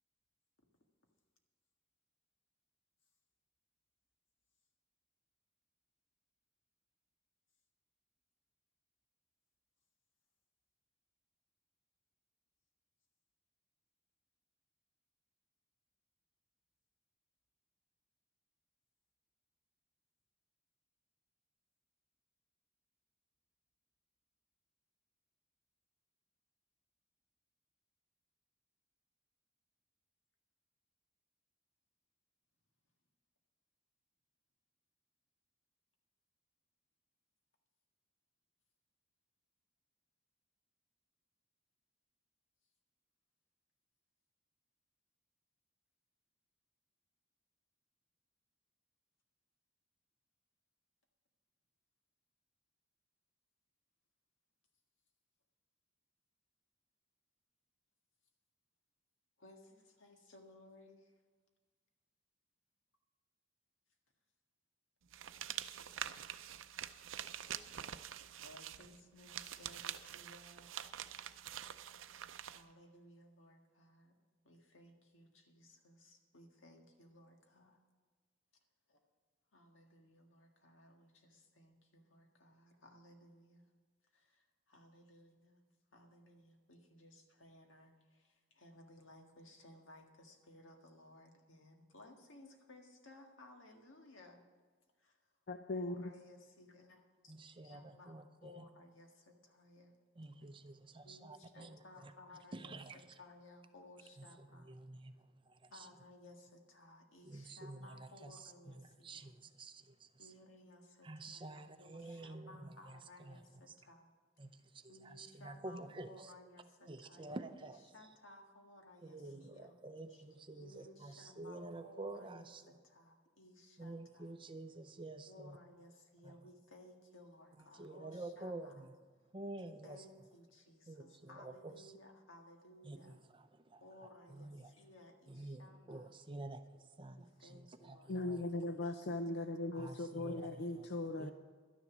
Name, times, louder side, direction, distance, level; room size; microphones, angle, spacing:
voice 1, 59.4-61.1 68.4-70.8 72.4-74.1 74.4-77.8 78.9-79.0 79.5-83.7 84.1-85.6 85.9-94.4 95.0-95.2 95.7-100.0 101.0-104.7 105.7-109.3 110.2-114.1 114.9-119.8 120.1-120.2 120.6-122.5 122.8-124.4 125.3-128.7 129.6-133.2 133.8-136.2 137.2-138.9 139.7-139.9, left 1 dB, 85° left, 1.8 m, -60 dB
sound 1, 65.1-72.6, right 10 dB, 90° right, 0.5 m, -46 dB
voice 2, 95.5-96.1 138.1-141.3, left 2 dB, 60° left, 0.6 m, -39 dB
voice 3, 97.3-98.7 100.2-102.1 102.5-103.2 104.2-105.9 107.2-110.3 111.0-113.7 114.4-116.3 116.9-117.9 119.0-122.6 123.8-125.6 126.2-126.4 127.6-128.9 129.3-130.1 130.9-131.9 132.8-133.8 134.3-134.7 135.3-138.5 139.8-140.9 141.2-141.3, right 2 dB, 25° right, 0.6 m, -50 dB
12.0 x 10.0 x 6.1 m
head